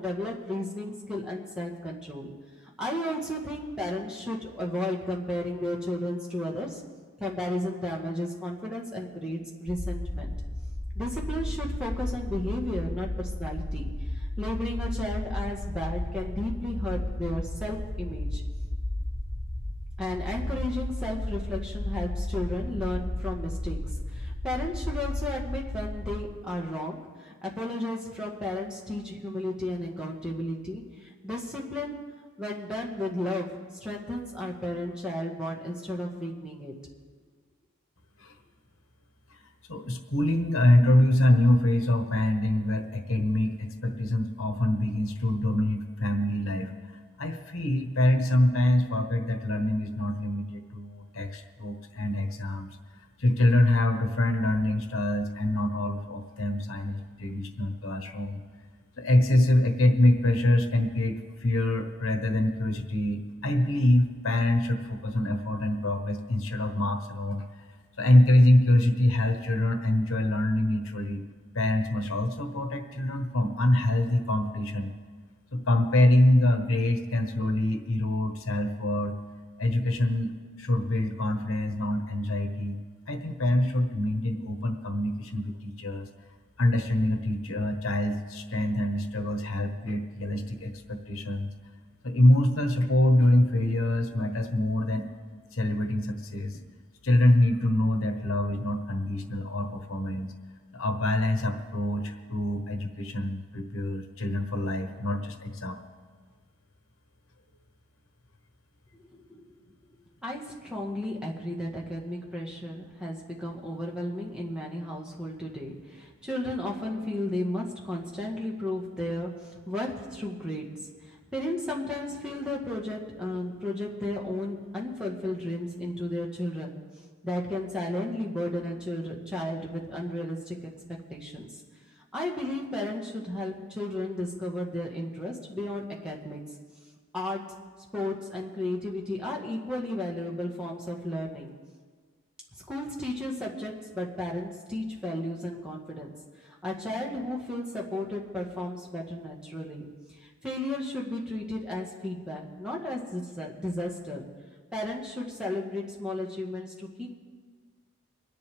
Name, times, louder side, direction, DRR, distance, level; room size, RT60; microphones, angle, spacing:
voice 1, 0.0-2.3 2.8-6.8 7.2-10.3 10.9-18.4 20.0-32.0 32.4-36.7 108.9-109.0 109.3-109.5 110.2-120.7 121.0-126.8 127.2-130.6 131.1-131.6 132.1-136.4 137.1-137.4 137.9-141.5 142.7-146.1 146.4-149.9 150.2-154.3 154.7-157.1, left 1 dB, 5° right, -2 dB, 1.6 m, -34 dB
sound 1, 9.7-26.2, left 1 dB, 20° left, 5.3 m, -33 dB
voice 2, 39.7-46.7 47.2-52.7 53.2-58.4 59.0-67.4 68.0-71.3 71.5-74.9 75.5-79.2 79.6-80.3 80.6-82.8 83.1-86.1 86.6-91.5 92.0-95.1 95.5-96.6 97.0-100.3 100.7-105.8, left 1 dB, 80° left, 5 dB, 1.2 m, -25 dB
25.0 x 10.5 x 3.5 m, 1.6 s
head